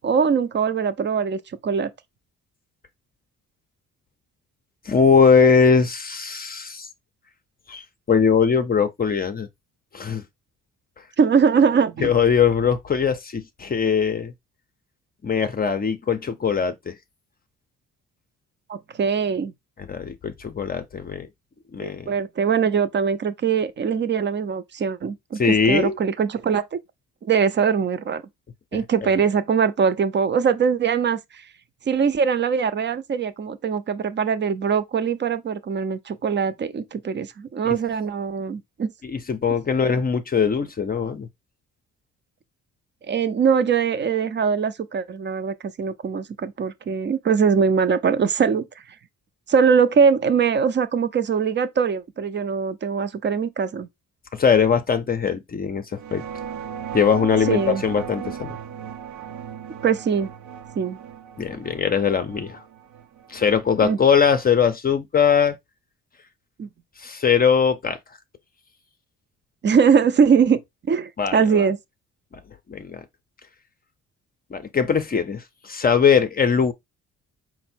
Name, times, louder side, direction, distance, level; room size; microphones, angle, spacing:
voice 1, 0.0-1.9 11.2-12.1 18.7-19.5 21.8-26.8 27.2-28.2 28.7-31.4 31.9-38.9 43.1-48.7 49.5-53.9 57.5-57.8 59.8-60.3 60.8-61.0 63.8-64.0 66.6-66.7 69.6-70.6 70.9-71.8, right 6 dB, 35° right, 0.5 m, -22 dB
voice 2, 4.9-6.9 7.7-9.5 9.9-10.2 12.0-14.3 15.2-17.0 19.8-21.3 21.7-22.1 25.4-26.0 39.0-41.3 54.3-56.2 56.9-58.6 61.4-62.6 63.3-65.6 67.0-68.0 71.2-71.6 72.7-73.0 74.5-76.7, left 6 dB, 30° left, 0.5 m, -21 dB
sound 1, 55.9-64.6, right 8 dB, 75° right, 0.7 m, -37 dB
4.4 x 2.1 x 4.3 m
cardioid pair, 90°, 30 cm